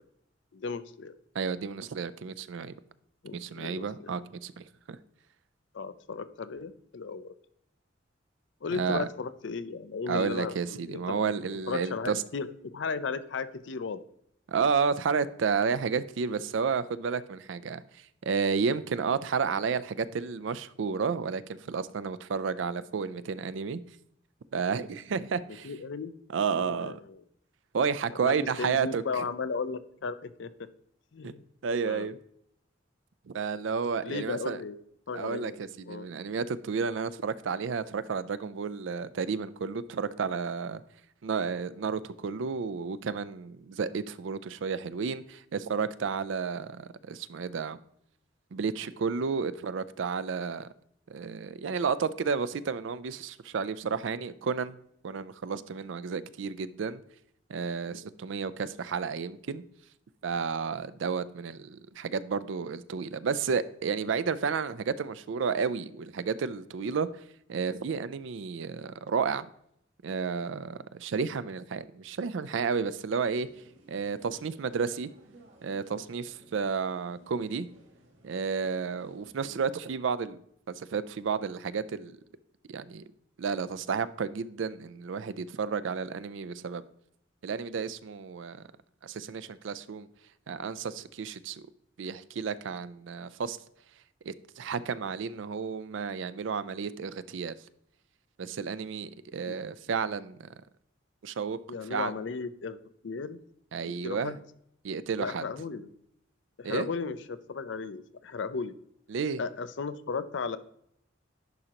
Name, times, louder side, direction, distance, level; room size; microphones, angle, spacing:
voice 1, 0.5-1.2 3.2-4.1 5.7-7.3 8.6-11.3 11.7-14.0 25.6-26.2 26.6-27.2 28.1-30.5 31.1-31.4 31.8-32.1 34.0-34.8 35.1-35.6 35.9-36.1 79.4-79.6 99.5-99.6 101.7-102.8 103.0-103.4 103.8-104.3 105.2-105.9 106.6-108.7 109.4-110.6, left 4 dB, 65° left, 0.5 m, -35 dB
voice 2, 1.3-2.8 3.3-5.0 8.7-9.1 10.1-12.2 14.5-17.8 18.2-23.8 24.5-25.7 26.3-27.0 27.7-29.0 31.2-31.3 31.6-32.2 33.3-34.6 35.1-40.8 41.2-47.8 48.5-50.7 51.1-54.8 55.0-57.0 57.5-59.6 60.2-67.1 67.5-69.5 70.0-73.5 73.9-75.1 75.6-77.7 78.2-80.4 80.7-82.1 82.7-83.0 83.4-86.8 87.4-88.6 89.0-90.1 90.5-91.7 92.0-93.6 94.3-97.6 98.4-100.5 101.2-101.6 101.9-102.1 103.7-104.4 104.8-105.4 106.6-106.9 109.1-109.4, right 5 dB, 70° right, 0.4 m, -31 dB
sound 1, 73.4-79.3, right 2 dB, 90° right, 2.3 m, -57 dB
10.5 x 5.0 x 2.9 m
head